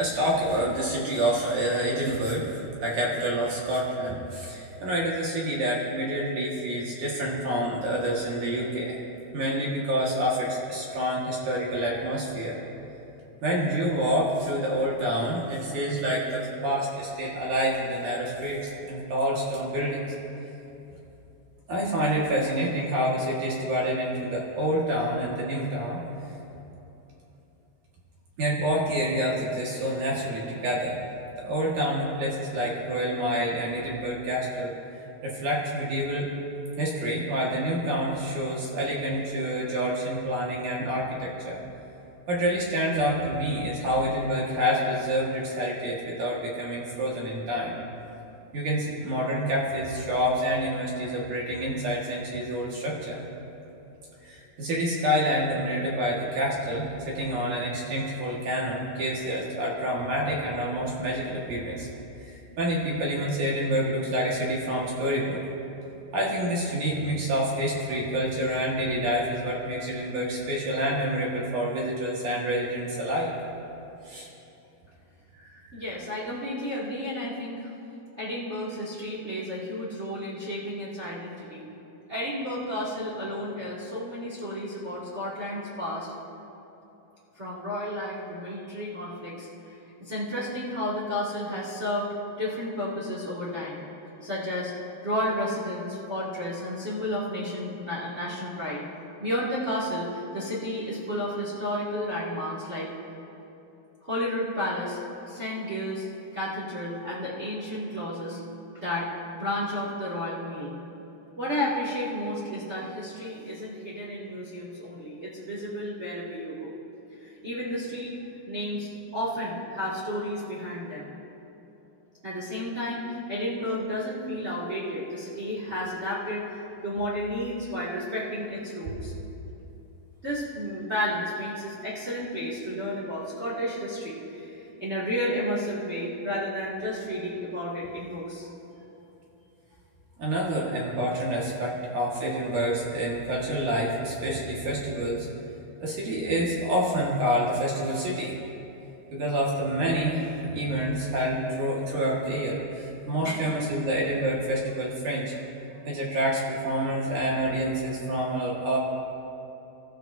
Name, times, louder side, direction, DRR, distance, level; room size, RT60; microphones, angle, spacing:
voice 1, 0.0-2.5 2.8-9.0 9.3-12.6 13.4-20.1 21.7-26.0 28.4-31.0 31.4-34.7 35.2-36.3 36.8-41.6 42.3-47.7 48.5-53.2 54.2-61.9 62.2-65.4 66.1-73.3 74.0-74.3 75.3-75.6 140.2-145.3 145.8-148.3 149.1-155.3 155.8-158.8, equal, 55° right, -4 dB, 2.6 m, -27 dB
voice 2, 75.7-77.7 78.2-81.6 82.1-86.1 87.3-92.1 92.4-93.8 94.2-98.8 99.2-102.9 104.0-105.0 105.3-106.1 106.3-108.4 108.7-110.7 111.4-116.7 117.2-118.2 118.5-121.1 122.2-129.1 130.2-138.5 153.2-153.4, equal, 30° right, -7 dB, 1.3 m, -32 dB
27.5 x 13.5 x 2.7 m, 2.9 s
omnidirectional pair, 5.2 m